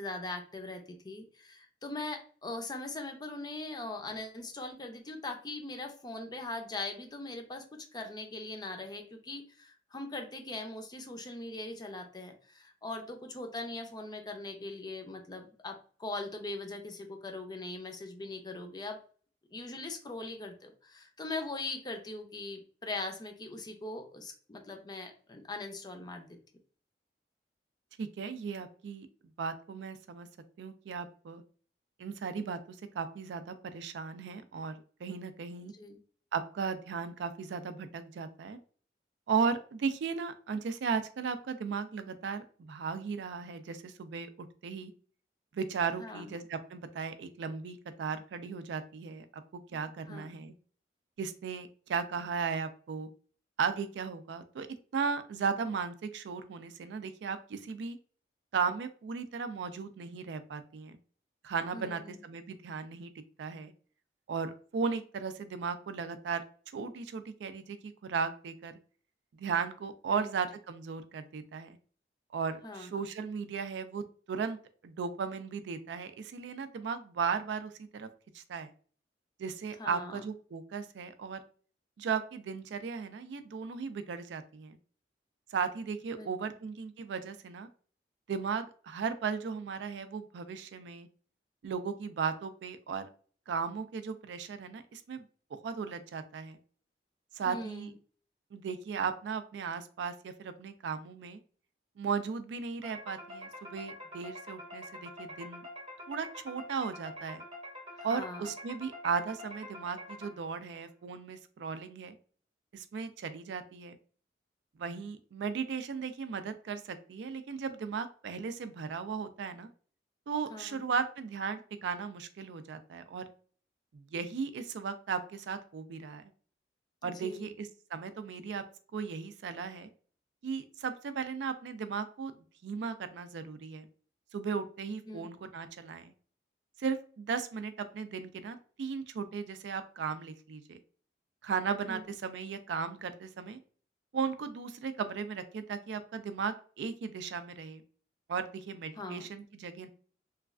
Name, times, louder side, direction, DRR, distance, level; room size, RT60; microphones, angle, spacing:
voice 1, 0.0-19.0 19.5-26.3 35.8-36.0 46.0-46.3 49.7-50.3 61.7-62.2 70.1-70.3 72.6-72.9 79.8-80.2 86.1-86.3 97.5-98.0 108.0-108.5 120.5-120.8 127.0-127.5 135.1-135.3 141.9-142.1 149.0-149.3, left 2 dB, 25° left, 5 dB, 0.4 m, -41 dB
voice 2, 28.0-29.1 29.4-30.3 30.6-31.4 32.0-35.7 36.3-38.6 39.3-44.9 45.5-50.5 51.2-53.1 53.6-54.7 54.9-58.0 58.5-61.0 61.4-63.1 63.4-63.7 64.3-66.4 66.7-68.8 69.3-71.8 72.3-74.6 74.8-78.1 78.3-78.7 79.4-81.4 82.0-84.8 85.5-87.7 88.3-91.1 91.6-93.1 93.5-95.3 95.6-96.6 97.3-97.9 98.5-101.4 102.0-105.7 106.1-107.4 108.0-112.1 112.7-114.0 114.8-119.7 120.3-123.3 123.9-126.2 127.0-128.6 128.9-129.9 130.4-132.3 132.6-133.9 134.3-136.1 136.8-140.8 141.4-143.6 144.1-147.8 148.3-149.9, right 5 dB, 80° right, 10 dB, 0.3 m, -36 dB
sound 1, 102.8-110.7, left 1 dB, 30° right, 0.8 m, -46 dB
3.1 x 2.3 x 2.4 m, 0.43 s
head